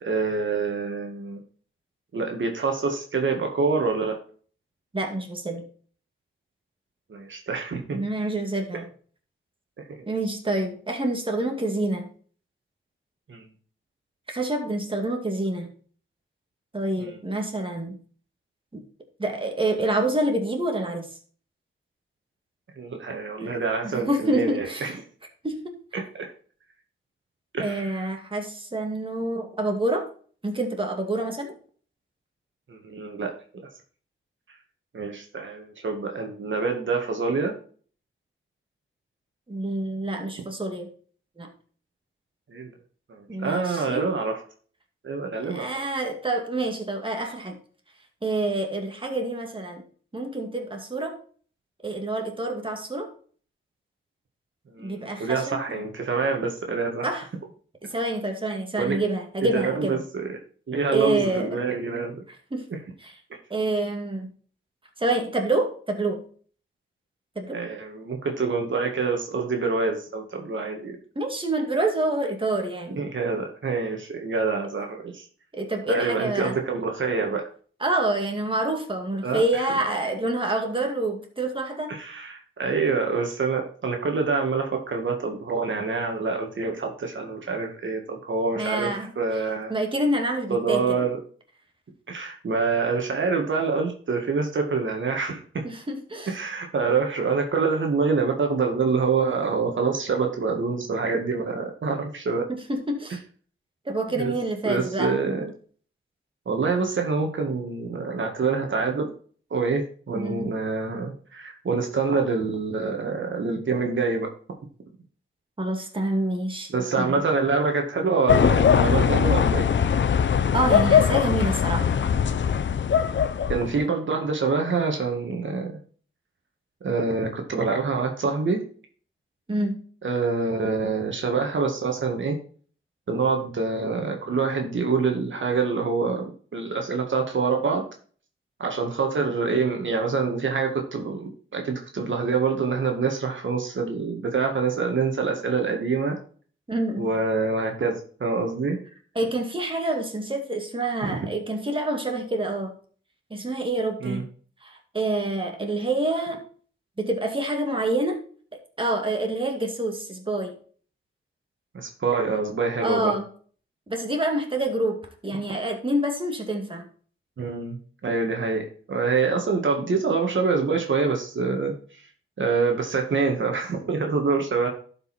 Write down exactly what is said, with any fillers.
آه... لا، بيتفصص كده يبقى كور ولا لا؟ لا مش بسيبها. ماشي طيب. مش بسيبها. مش طيب، احنا بنستخدمه كزينة. مم. خشب بنستخدمه كزينة. طيب مم. مثلا ده إيه، العروسة اللي بتجيبه ولا العريس؟ لا، والله ده على حسب الفنان يعني. آه، حاسة انه أباجورة، ممكن تبقى أباجورة مثلا. مم، لا للأسف. ماشي تعالى نشوف بقى، النبات ده فاصوليا؟ لا مش فاصوليا، لا. ايه ده؟ ماشي. اه ماشي. غالبا عرفت. يبقى غالبا عرفت. آه طب ماشي، طب آه آخر حاجة. آه الحاجة دي مثلا ممكن تبقى صورة، آه اللي هو الإطار بتاع الصورة مم، بيبقى وديها خشب. صح يعني، انت تمام بس قوليها صح. صح. ثواني طيب، ثواني ثواني، بقولك هجيبها انت هجيبها تمام هجيبها. بس ليها لفظ في آه دماغي كده. آم، ثواني، تابلو تابلو تابلو. آه، ممكن تكون طالع كده بس قصدي برواز او طابلو عادي. ماشي، ما البروز هو الإطار يعني. جدع ماشي، جدع صح ماشي. طب ايه لا يبقى الحاجة انت قصدك بقى؟ الملوخية بقى. اه يعني معروفة اه ملوخية، لونها أخضر وبتطبخ لوحدها. ايوه، بس انا انا كل ده عمال افكر بقى، طب هو نعناع لا قلت لي متحطش على مش عارف ايه، طب هو مش عارف ما آه، ما أكيد النعناع مش بيتاكل. خضار. ما أنا مش عارف بقى، انا قلت في ناس تاكل نعناع. ما اعرفش، انا كل ده في دماغي نبات اخضر ده اللي هو هو خلاص شبت وبقدونس والحاجات دي، ما اعرفش بقى. طب هو كده مين اللي بس فاز بس بقى؟ آه، والله بص احنا ممكن نعتبرها تعادل، وايه ون... مم. آه، ونستنى لل... آه، للجيم الجاي بقى. خلاص تمام ماشي بس عامة ال... اللعبة كانت حلوة ولا احنا عملنا ايه ولا ايه؟ اه يعني حاساها جميلة الصراحة. كان في برضه واحدة شبهها، عشان آه كنت بلعبها مع واحد صاحبي. مم. آه شبهها بس مثلا ايه، بنقعد آه كل واحد يقول الحاجة اللي هو الأسئلة بتاعته ورا بعض، عشان خاطر ايه يعني. مثلا في حاجة كنت ب... أكيد كنت بتلاحظيها برضه، إن إحنا بنسرح في نص البتاع فنسأل ننسى الأسئلة القديمة مم. وهكذا، فاهم قصدي؟ إيه، كان في حاجة بس نسيت اسمها، إيه، كان في لعبة مشابهة كده اه اسمها ايه يا مم. ربي؟ آه اللي هي بتبقى في حاجة معينة. اه اللي هي الجاسوس سباي. سباي، اه سباي حلو برضه. اه بس دي بقى محتاجة جروب، يعني اتنين بس مش هتنفع. مم. أيوة دي حقيقة، هي أصلا تع- دي تعتبر شبه سباي شوية، بس آه بس اتنين فاهم. هي تعتبر شبه.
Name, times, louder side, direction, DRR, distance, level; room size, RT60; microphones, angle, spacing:
voice 1, 0.0-1.4 2.1-4.2 7.1-8.0 9.9-10.0 13.3-13.4 17.0-17.1 22.8-24.9 25.9-26.3 27.5-28.1 32.7-33.3 34.9-37.5 42.5-42.7 43.1-44.4 45.0-45.7 54.7-57.1 58.8-59.0 59.5-60.4 60.7-62.2 62.7-62.8 67.5-71.0 73.0-75.3 75.9-77.5 79.2-79.7 81.9-89.7 90.5-91.2 92.1-95.7 96.3-102.5 104.1-104.3 104.6-105.5 106.5-109.1 109.5-114.3 116.7-119.6 123.5-125.8 126.8-128.6 130.0-132.4 133.1-137.8 138.6-146.2 147.0-148.8 151.0-151.2 154.0-154.2 161.7-163.1 167.4-167.8 168.0-172.0 172.4-174.7, right 4 dB, 65° right, 3 dB, 1.9 m, -26 dB
voice 2, 4.9-5.6 7.9-8.9 10.1-12.1 14.3-15.7 16.7-18.0 18.7-18.8 19.2-21.1 23.4-23.5 23.8-25.0 25.4-25.8 27.6-30.0 30.4-31.5 39.5-40.9 41.4-41.5 43.3-44.1 45.5-47.6 48.2-49.8 50.1-51.2 51.8-53.1 54.8-55.8 57.0-57.3 57.9-60.0 60.9-61.6 62.5-62.7 63.0-63.1 63.5-64.3 65.0-66.2 67.4-67.6 71.2-73.0 75.5-76.5 77.8-81.9 88.6-89.1 89.7-90.8 95.6-96.3 102.5-103.2 103.9-105.1 110.1-110.6 115.6-116.7 117.0-117.2 120.5-121.9 129.5-129.8 146.7-147.1 149.2-152.7 153.3-154.2 154.6-156.4 157.0-158.2 158.8-160.5 162.8-163.3 163.9-165.0 165.2-166.8, right 2 dB, 25° right, 3 dB, 2.3 m, -27 dB
stone road, 118.3-123.8, left 7 dB, 60° left, 0.7 m, -21 dB
11.5 x 5.5 x 4.3 m, 0.44 s
cardioid pair, 75°, 21 cm